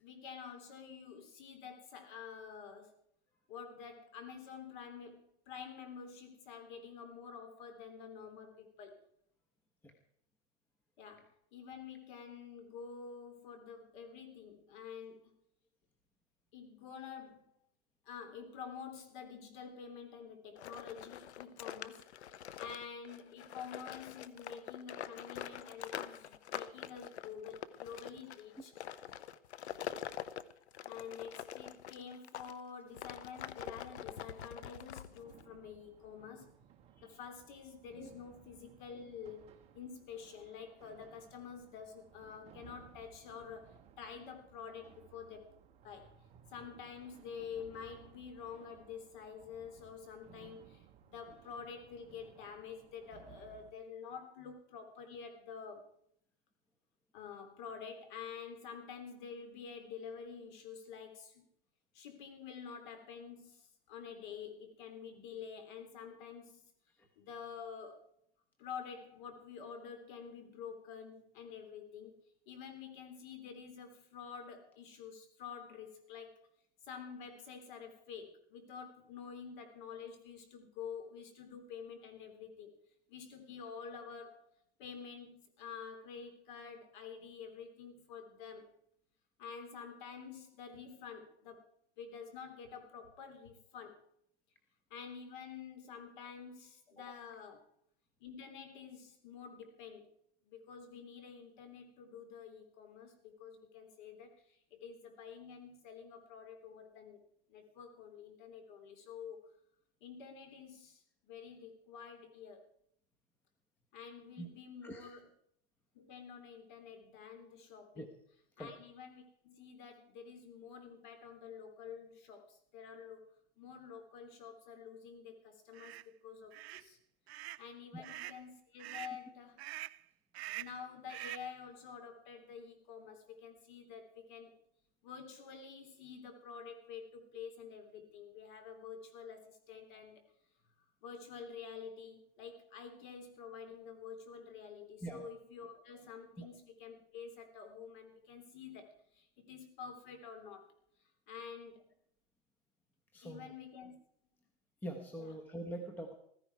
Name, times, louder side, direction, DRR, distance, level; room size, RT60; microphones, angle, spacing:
voice 1, 0.0-2.9 3.5-9.0 11.0-15.3 16.5-17.5 18.0-28.7 30.8-36.5 37.0-45.5 45.8-55.9 57.1-61.4 61.9-66.6 67.2-68.1 68.6-72.1 72.5-76.5 76.8-82.7 83.1-88.7 89.4-91.7 92.0-94.0 94.9-97.7 98.2-100.1 100.4-107.2 107.5-109.6 110.0-112.7 113.9-115.3 115.9-118.1 118.6-127.0 127.6-129.6 130.4-134.5 135.0-140.2 141.0-150.7 151.3-151.9 153.2-153.9 155.2-155.3, left 6 dB, 45° left, 7 dB, 3.2 m, -49 dB
Small box with some stuff shaking, 20.5-32.5 32.9-35.4, left 10 dB, 75° left, 1.0 m, -45 dB
sound 1, 35.1-53.7, right 8 dB, 20° right, 0.9 m, -61 dB
voice 2, 114.8-115.1 118.0-118.1 118.6-118.8 127.9-128.1 145.0-145.3 145.9-146.0 146.4-146.5 153.1-153.5 154.8-156.1, right 1 dB, 5° left, 5 dB, 1.0 m, -44 dB
sound 2, 125.7-126.0 126.5-126.9 127.3-127.6 128.0-128.4 128.8-129.2 129.6-130.0 130.3-130.8 131.1-131.5, right 14 dB, 70° right, 0.5 m, -45 dB
15.0 x 14.5 x 4.7 m, 0.68 s
hypercardioid pair, 150°, 34 cm